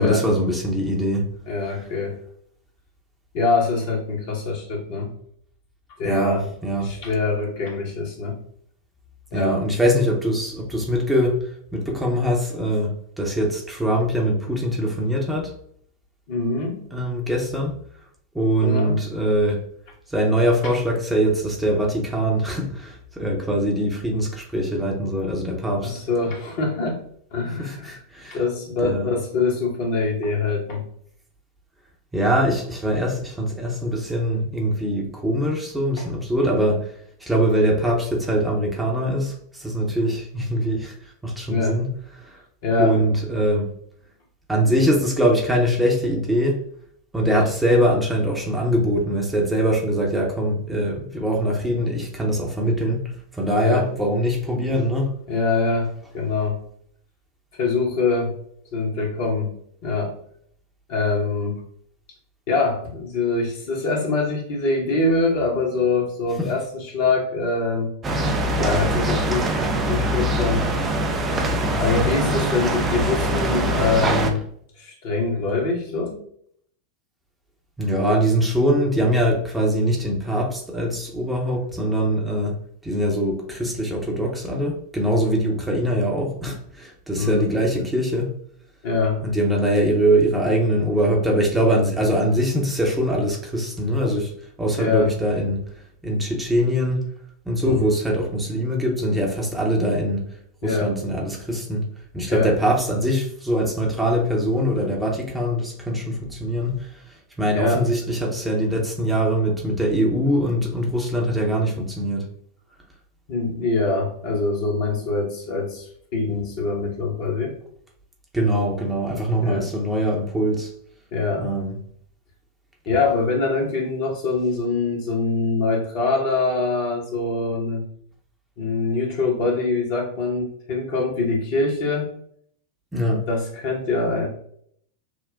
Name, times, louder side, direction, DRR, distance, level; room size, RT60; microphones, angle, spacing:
voice 1, 0.0-1.3 6.0-6.9 9.3-15.5 16.9-17.7 18.3-19.6 20.1-25.9 27.6-28.4 28.8-29.1 32.1-36.9 37.2-41.9 42.2-42.4 42.8-43.7 44.5-46.6 47.1-55.1 66.4-66.5 77.8-88.3 89.2-94.3 94.6-95.6 96.0-97.0 97.5-100.3 100.6-101.9 102.1-112.3 118.3-120.7 121.4-121.7 132.9-133.2, equal, 5° right, -1 dB, 0.8 m, -22 dB
voice 2, 1.5-2.2 3.3-5.1 6.0-6.4 6.8-8.4 9.3-9.6 16.3-16.8 18.6-19.0 25.8-27.0 27.3-28.0 28.3-30.8 36.0-36.1 41.5-41.8 42.6-43.0 53.6-53.9 55.3-56.6 57.6-58.3 58.7-59.5 59.8-60.1 60.9-61.6 62.5-67.9 68.5-69.6 69.9-70.7 71.8-74.4 74.8-76.2 87.2-87.5 87.7-87.8 88.8-89.2 94.8-95.1 97.6-97.9 100.6-101.0 102.3-102.5 107.5-107.9 113.3-117.5 119.4-119.7 121.1-121.5 122.8-127.8 128.6-132.1 133.3-134.3, left 3 dB, 50° left, 0 dB, 1.1 m, -24 dB
sound 1, 68.0-74.3, right 1 dB, 20° right, 0.5 m, -23 dB
6.1 x 2.1 x 2.6 m, 0.64 s
figure-of-eight pair, 90°, 0 cm